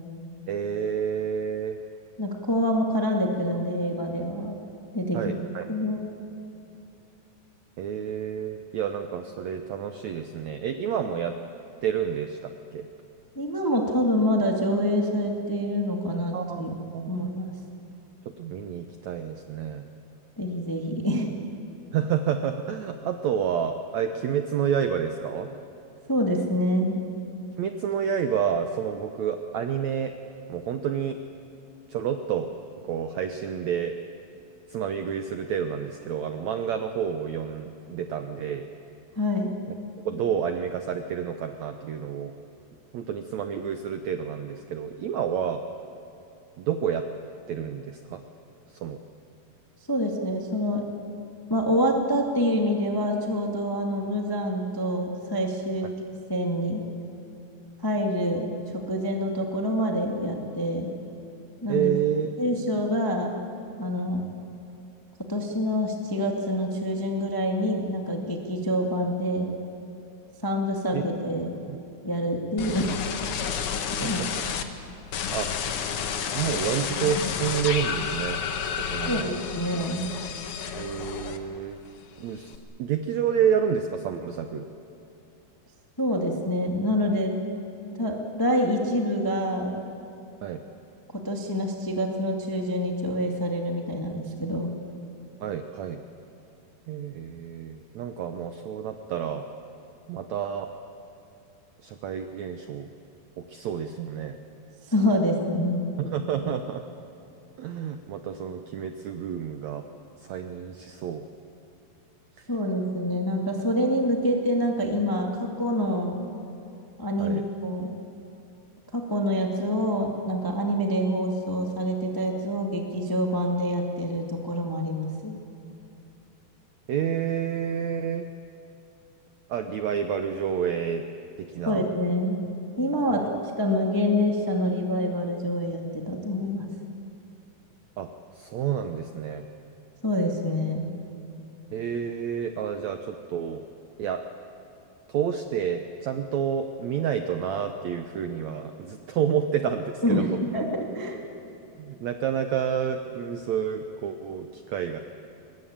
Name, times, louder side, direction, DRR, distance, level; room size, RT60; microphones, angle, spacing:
voice 1, 0.5-1.8 5.1-5.7 7.8-11.4 11.8-12.9 16.3-16.6 16.9-17.1 18.4-19.9 21.9-25.5 27.6-30.1 30.5-31.2 31.9-32.5 32.8-34.0 34.7-38.6 40.0-42.3 42.9-45.6 46.6-47.1 47.5-48.2 48.7-49.0 61.7-62.3 70.9-71.0 71.3-71.4 71.7-71.8 74.2-74.3 75.3-75.5 76.3-78.4 78.7-79.3 80.7-81.8 82.2-84.6 90.4-90.6 95.4-96.0 96.9-99.5 100.1-100.7 101.8-102.9 103.4-104.4 106.0-106.8 107.6-109.8 110.2-111.2 117.2-117.4 126.9-128.3 129.5-131.0 131.4-131.8 132.9-133.4 138.0-138.1 138.3-139.4 141.7-143.6 144.0-144.2 145.1-150.2 151.8-155.0, right 8 dB, 75° right, 7 dB, 1.6 m, -29 dB
voice 2, 2.2-4.6 4.9-5.3 5.7-6.1 13.3-16.7 17.1-17.5 20.4-21.3 26.1-26.9 39.1-39.5 49.9-50.8 51.5-55.9 56.3-56.8 57.8-58.5 58.7-60.9 61.6-61.9 62.4-63.4 63.8-64.2 65.3-69.5 70.4-71.6 72.0-73.1 74.0-74.2 79.1-80.1 86.0-87.3 88.0-89.8 91.2-94.8 104.9-105.9 112.5-116.2 117.0-118.0 118.9-125.4 131.6-132.4 132.8-133.2 133.6-136.7 140.0-140.9 150.0-150.6 150.9-151.2, equal, 15° left, 2 dB, 0.8 m, -26 dB
sound 1, 72.6-74.6 75.1-81.7 82.0-82.6, left 7 dB, 70° left, 1.3 m, -30 dB
22.5 x 20.5 x 8.9 m, 2.9 s
omnidirectional pair, 4.3 m